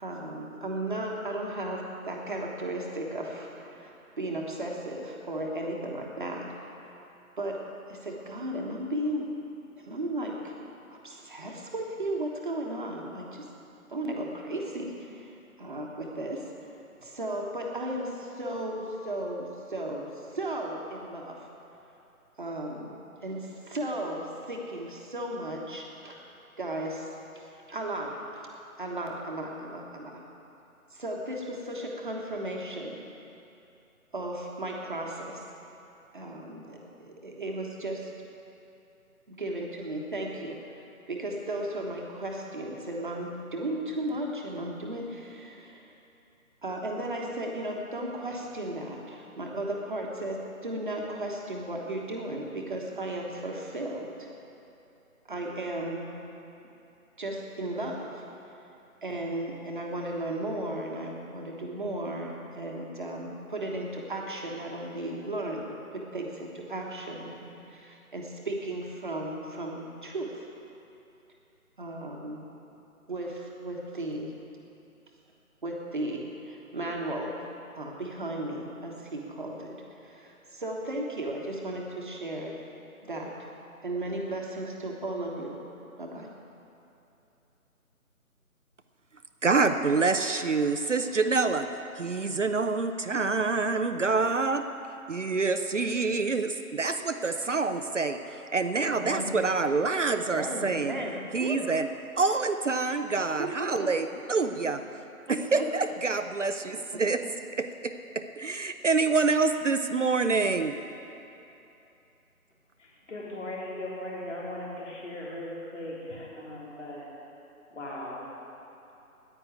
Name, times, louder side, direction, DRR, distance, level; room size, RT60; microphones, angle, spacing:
voice 1, 0.0-7.0 7.4-7.6 7.9-9.2 9.8-10.6 11.0-13.4 13.9-15.3 15.6-16.4 17.0-21.4 22.4-26.2 26.6-28.5 28.8-30.2 30.9-33.0 34.1-35.4 36.1-38.1 39.3-40.6 41.1-45.9 46.6-54.1 55.3-56.1 57.2-58.3 59.0-65.6 65.9-70.5 71.8-72.4 73.1-74.3 75.6-77.3 77.8-82.7 83.0-83.3 83.8-85.6 86.0-86.3 98.8-99.3 100.3-101.6 103.4-103.9 105.3-105.7 106.9-107.0, right 1 dB, 35° right, -1 dB, 1.3 m, -35 dB
voice 2, 89.4-91.7 92.0-94.6 95.1-101.0 101.3-101.9 102.2-104.8 105.3-107.2 107.6-110.7, right 4 dB, 55° right, 8 dB, 0.6 m, -27 dB
voice 3, 112.8-117.1 117.7-118.3, left 1 dB, 50° left, -4 dB, 3.6 m, -38 dB
9.9 x 9.7 x 9.1 m, 2.9 s
figure-of-eight pair, 160°, 44 cm